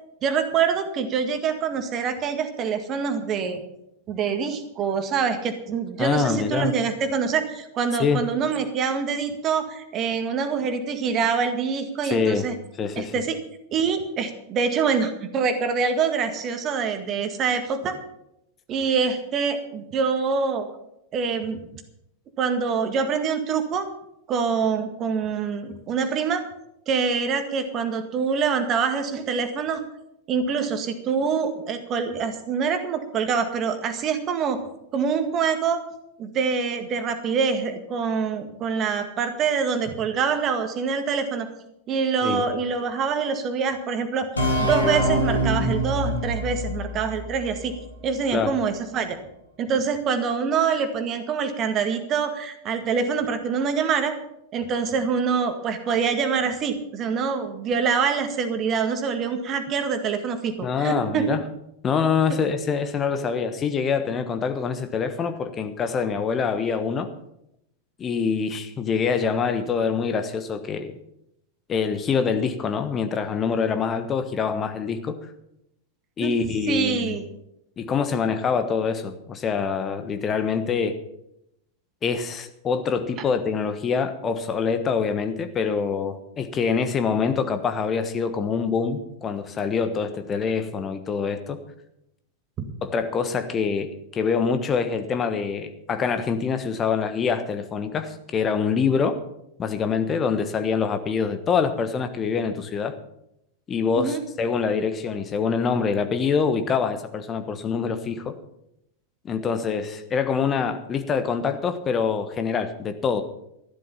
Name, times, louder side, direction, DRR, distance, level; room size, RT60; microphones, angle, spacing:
voice 1, 0.2-3.6 4.1-12.5 13.0-13.4 13.7-17.9 18.7-20.7 21.1-21.7 22.4-23.9 24.3-26.4 26.9-29.8 30.3-34.6 34.9-35.8 36.2-41.5 41.9-47.7 48.0-49.2 49.6-54.2 54.5-61.3 76.2-76.3 76.7-77.2 92.6-92.7 104.0-104.2, right 6 dB, 30° right, 7 dB, 1.9 m, -25 dB
voice 2, 6.0-6.7 8.0-8.2 12.0-12.5 12.8-13.1 42.2-42.4 48.3-48.6 60.6-61.4 61.8-67.1 68.0-70.9 71.7-75.2 76.2-77.2 77.8-81.0 82.0-91.6 92.8-99.2 99.6-103.0 103.7-108.4 109.2-113.2, left 6 dB, 25° left, 9 dB, 1.3 m, -25 dB
sound 1, 44.4-47.9, equal, 80° left, 3.2 m, -25 dB
13.5 x 12.0 x 5.6 m, 0.80 s
figure-of-eight pair, 90°, 0 cm